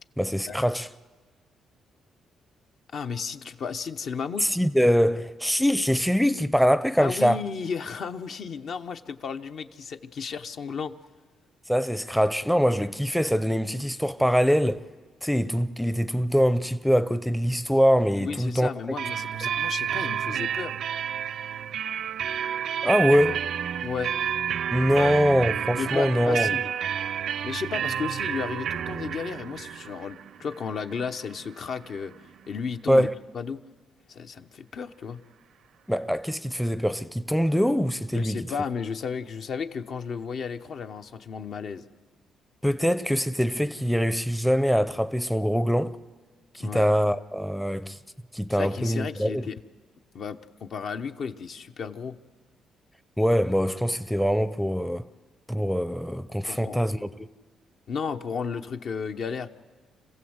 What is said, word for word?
Bah, c'est Scratch. Ah, mais Sid, tu pas Sid, c'est le mammouth? Si, de... si, c'est celui qui parle un peu comme Ah ça. oui, ah oui. Non, moi je te parle du mec qui, s- qui cherche son gland. Ça, c'est Scratch. Non, moi, je le kiffais. Ça donnait une petite histoire parallèle. Tu sais, tout- il était tout le temps un petit peu à côté de l'histoire, mais Oui, tout c'est le temps. ça, mais moi, moi c'est pour ça. Moi, je sais pas, il me faisait peur. Ah ouais? Ouais. Non, De franchement, quoi? Bah non. si. Mais je sais pas, parce que aussi, il lui arrivait tout le temps des galères. Et moi, c'est genre, tu vois, quand la glace, elle se craque euh, et lui, il tombe et Ouais. il a pas d'eau, ça, ça me fait peur, tu vois. Bah, ah, qu'est-ce qui te faisait peur? C'est qu'il tombe de haut ou c'était Je lui sais qui te pas, faisait mais je savais que, je savais que quand je le voyais à l'écran, j'avais un sentiment de malaise. Peut-être que c'était le fait qu'il réussit jamais à attraper son gros gland qui Ouais. t'a euh, qui, qui- qui t'a C'est un vrai qu'il peu c'est mis vrai mal qu'il à l'aise. était, bah, comparé à lui, quoi, il était super gros. Ouais, bah, je pense que c'était vraiment pour, euh, pour euh, qu'on te Pour qu'on- fantasme un peu. Non, pour rendre le truc euh, galère.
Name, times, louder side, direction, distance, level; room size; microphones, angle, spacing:
voice 1, 0.2-0.9 4.4-7.4 11.7-14.8 15.2-18.7 19.4-19.5 22.8-23.5 24.7-26.5 32.9-33.1 35.9-38.5 42.6-46.0 46.6-48.0 48.3-49.5 53.2-55.1 55.5-57.3, equal, ahead, 0.6 m, -23 dB
voice 2, 2.9-4.5 7.0-10.9 18.2-20.7 23.8-24.1 25.0-25.1 25.7-26.7 27.4-33.1 33.3-33.6 34.1-35.2 38.1-41.9 46.6-46.9 48.5-49.6 50.1-52.2 56.5-56.8 57.9-59.5, left 6 dB, 60° left, 1.0 m, -33 dB
sound 1, 19.0-32.5, right 8 dB, 70° right, 0.6 m, -30 dB
27.0 x 15.5 x 8.0 m
cardioid pair, 90°, 0 cm